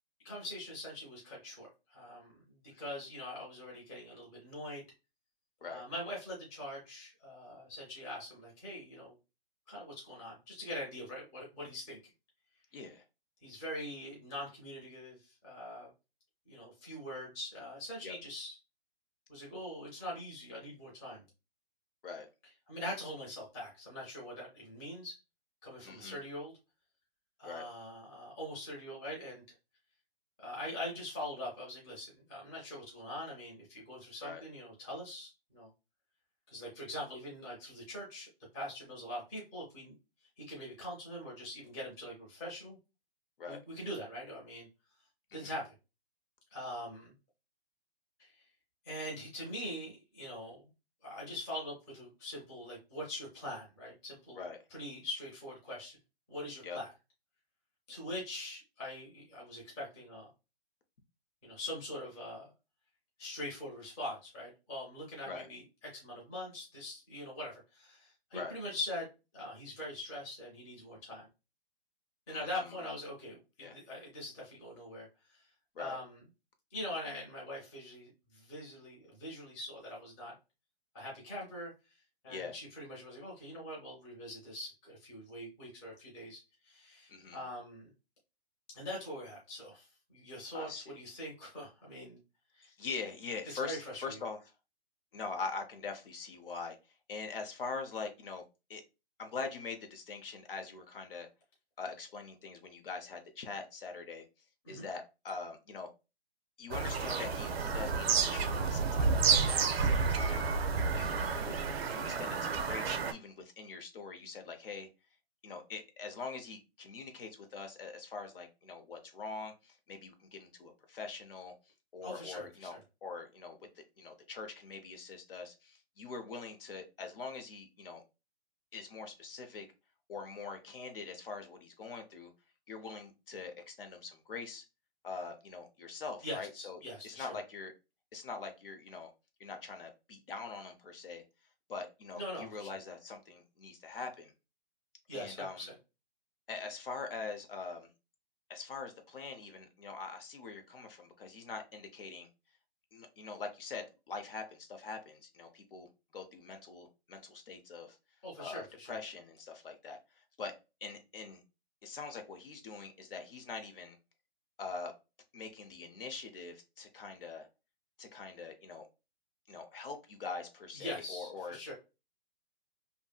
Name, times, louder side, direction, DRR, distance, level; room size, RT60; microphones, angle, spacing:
voice 1, 0.2-4.8 5.7-9.1 9.7-12.0 13.4-15.9 16.5-18.6 19.3-21.2 22.7-25.2 25.6-26.5 27.4-29.4 30.4-35.7 36.5-38.3 38.5-39.9 40.4-42.8 43.5-44.7 45.3-45.7 46.5-47.1 48.2-48.4 48.8-50.7 51.0-54.4 54.7-56.0 56.3-56.9 57.9-60.3 61.4-62.5 63.2-69.1 69.3-71.3 72.3-75.1 75.8-76.2 76.7-80.3 80.9-81.7 82.2-87.9 88.7-92.2 92.5-92.7 93.5-94.2 104.6-104.9 122.0-122.8 136.2-137.4 142.2-142.7 145.1-145.7 158.2-158.9 170.7-171.7, left 1 dB, 10° left, -5 dB, 0.6 m, -43 dB
voice 2, 12.7-13.0 18.0-18.2 22.0-22.3 25.8-26.2 27.4-27.7 34.2-34.4 43.4-43.6 45.3-45.5 54.3-54.6 56.6-56.8 65.3-65.5 68.3-68.5 72.3-72.5 73.6-73.8 75.8-76.0 82.3-82.5 87.1-87.4 90.5-91.0 92.6-94.4 95.1-96.8 97.1-98.4 98.7-98.8 99.2-101.3 101.8-104.2 104.7-105.9 106.6-110.4 110.9-111.6 111.9-114.9 115.4-121.5 121.9-128.0 128.7-129.7 130.1-132.3 132.7-134.6 135.0-136.8 137.0-137.7 138.1-139.1 139.4-141.2 141.7-144.3 145.1-145.7 146.5-147.9 148.5-152.3 152.9-158.0 158.4-158.6 158.9-160.0 160.4-160.5 160.8-161.4 161.8-164.0 164.6-164.9 165.3-167.5 168.0-168.8 169.5-171.6, left 4 dB, 55° left, 6 dB, 0.6 m, -43 dB
Bird vocalization bird call bird song, 106.7-113.1, right 5 dB, 70° right, 0.5 m, -30 dB
2.6 x 2.6 x 2.2 m, 0.27 s
hypercardioid pair, 155°, 32 cm